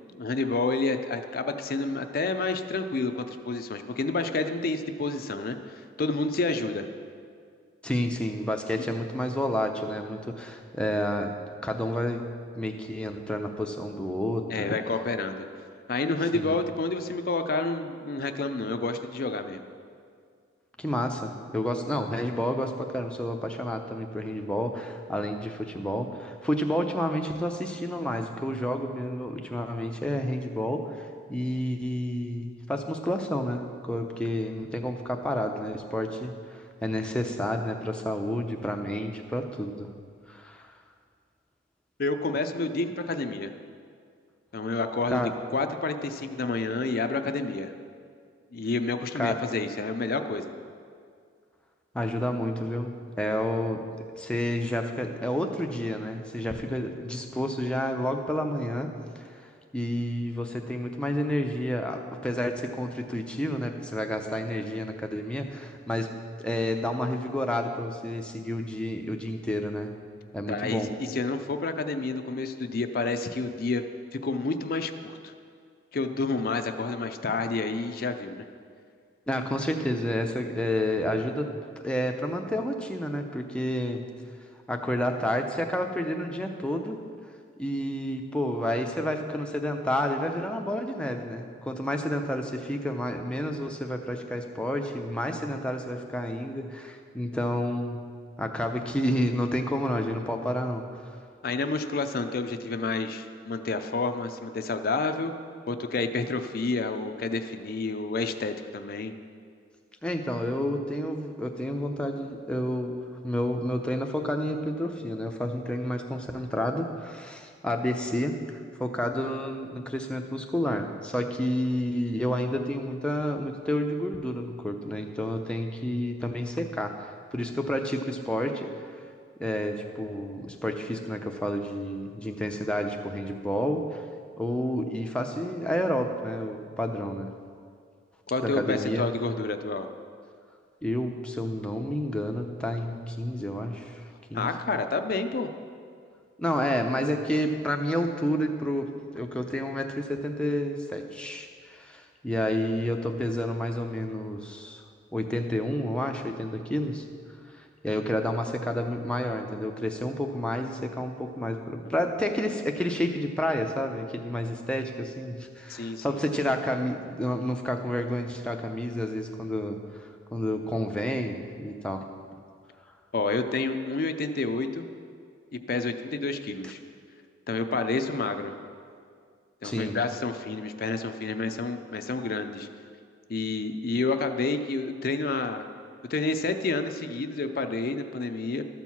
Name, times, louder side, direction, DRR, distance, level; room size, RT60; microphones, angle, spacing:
voice 1, 0.1-6.9 8.8-8.9 14.5-15.5 15.9-19.7 42.0-43.5 44.5-45.2 45.5-47.7 48.5-50.5 70.4-70.8 71.1-73.8 74.2-75.3 75.9-78.4 101.4-105.3 105.7-109.1 138.3-139.9 144.3-145.5 165.7-166.2 173.1-174.9 175.7-176.8 177.5-178.5 179.6-182.7 183.3-185.7 186.1-188.6, left 3 dB, 50° left, 8 dB, 0.5 m, -29 dB
voice 2, 7.8-11.3 11.6-14.7 16.3-16.5 20.8-39.9 40.3-40.7 45.1-45.3 49.2-49.4 51.9-53.8 54.2-59.5 59.7-66.1 66.4-69.9 70.3-70.9 79.3-81.5 81.8-84.1 84.7-87.0 87.6-101.0 110.0-113.0 113.2-128.7 129.4-134.0 134.3-137.3 138.4-139.1 140.8-144.0 144.3-144.6 146.4-148.9 149.1-154.8 155.1-157.0 157.6-172.0 179.6-179.9, equal, 5° left, 3 dB, 0.6 m, -30 dB
13.0 x 4.6 x 7.1 m, 2.2 s
head